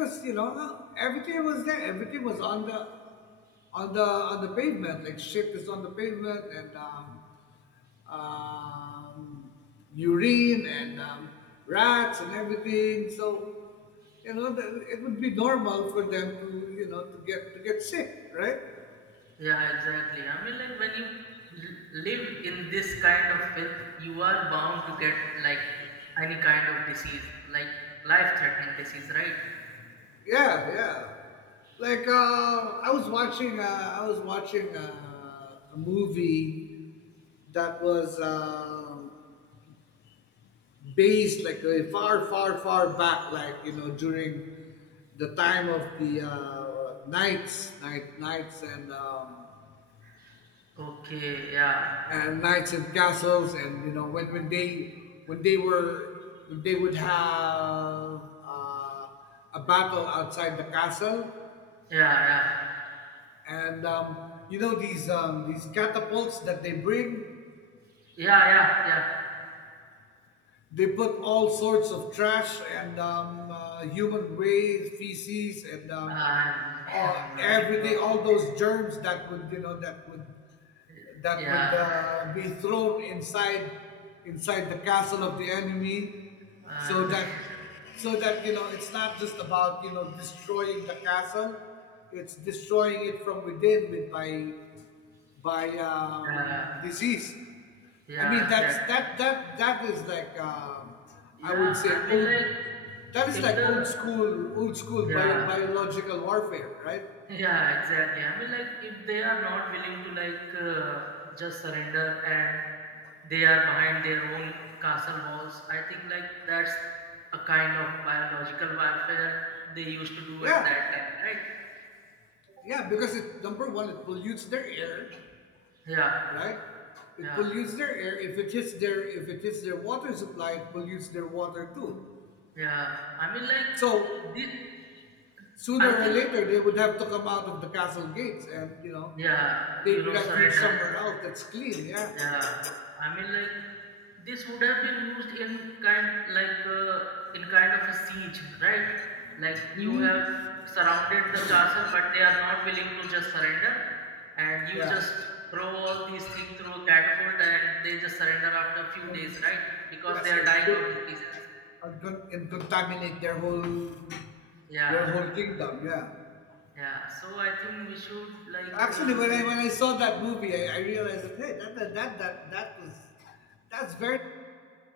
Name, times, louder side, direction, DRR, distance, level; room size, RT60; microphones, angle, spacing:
voice 1, 0.0-2.9 3.7-7.2 8.1-9.5 9.9-11.4 11.7-13.5 14.2-18.6 26.0-26.1 30.3-31.1 31.8-36.6 37.5-39.1 40.8-44.4 45.2-49.4 52.1-54.9 55.3-56.1 56.5-59.1 59.5-61.3 63.4-67.2 70.7-76.2 76.9-80.3 81.1-83.7 84.2-86.1 86.8-91.6 92.1-94.5 95.4-97.3 98.2-100.9 101.4-102.4 103.1-107.1 120.4-120.8 122.6-125.1 126.3-126.6 127.0-132.2 133.8-134.2 135.6-139.1 139.8-142.8 149.8-150.2 150.9-151.0 151.3-151.6 153.0-153.1 154.7-155.0 155.9-156.0 156.2-156.5 159.1-159.2 160.1-160.8 161.3-161.4 161.8-164.3 164.9-166.1 168.7-172.9 173.3-173.4 173.7-174.2, left 9 dB, 65° left, 11 dB, 0.5 m, -29 dB
voice 2, 19.4-21.1 21.5-25.6 26.2-27.7 28.0-29.3 50.8-52.1 61.9-62.5 68.2-69.1 76.1-77.5 77.8-77.9 80.9-81.0 81.4-82.1 86.6-87.4 96.2-96.7 98.1-98.7 101.4-102.4 103.3-103.8 105.1-105.4 107.3-111.1 111.4-112.6 113.3-114.5 114.8-116.7 117.3-119.4 119.7-121.5 125.9-126.2 127.2-127.4 132.6-133.7 134.3-134.5 135.8-136.1 139.2-140.7 142.1-142.6 143.0-143.5 144.2-148.8 149.4-150.2 150.6-153.8 154.4-155.1 155.5-159.6 160.0-160.8 161.2-161.3 164.7-165.1 166.8-169.4, right 3 dB, 50° right, 2 dB, 1.4 m, -28 dB
13.0 x 5.8 x 3.1 m, 2.1 s
cardioid pair, 90°, 20 cm